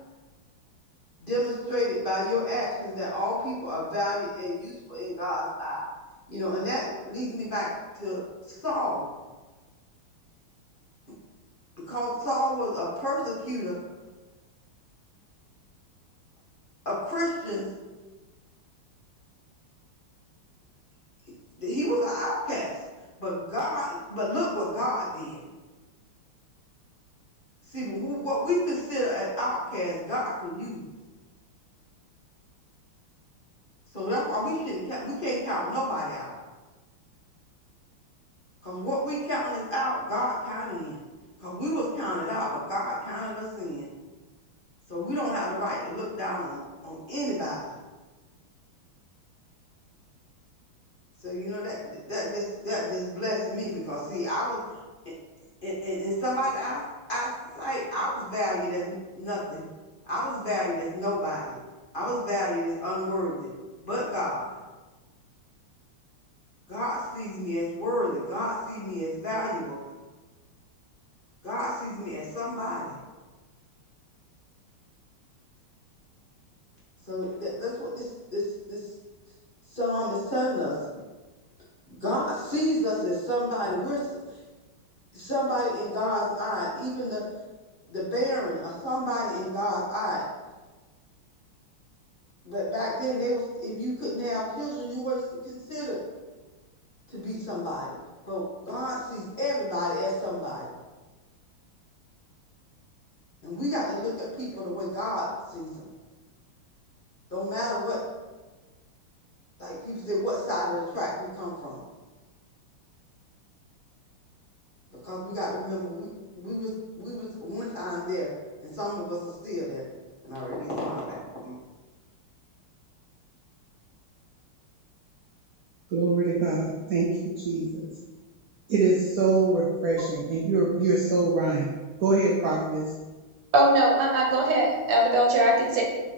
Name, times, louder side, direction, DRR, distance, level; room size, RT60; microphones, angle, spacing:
voice 1, 1.2-5.8 6.3-8.2 8.5-9.1 11.9-13.8 16.9-17.7 21.6-22.8 23.2-25.4 27.7-30.8 33.9-36.3 38.6-41.0 41.4-43.9 44.9-47.7 51.2-54.6 55.0-55.1 55.6-56.8 57.1-59.7 60.1-61.6 61.9-63.5 63.8-64.5 66.7-69.8 71.4-73.0 77.1-78.9 79.7-81.0 81.9-84.1 85.1-87.3 87.9-90.3 92.5-96.0 97.1-98.0 98.3-100.7 103.4-105.8 107.3-108.0 109.6-111.8 115.0-116.1 116.4-118.3 118.6-119.8 120.2-121.2 121.4-121.6, left 1 dB, 25° left, -8 dB, 1.9 m, -30 dB
voice 2, 125.9-127.8 128.7-131.7 132.0-132.9, right 3 dB, 60° right, -3 dB, 0.9 m, -24 dB
voice 3, 133.5-135.8, right 1 dB, 90° right, -1 dB, 2.3 m, -21 dB
7.5 x 5.3 x 3.2 m, 1.2 s
omnidirectional pair, 2.4 m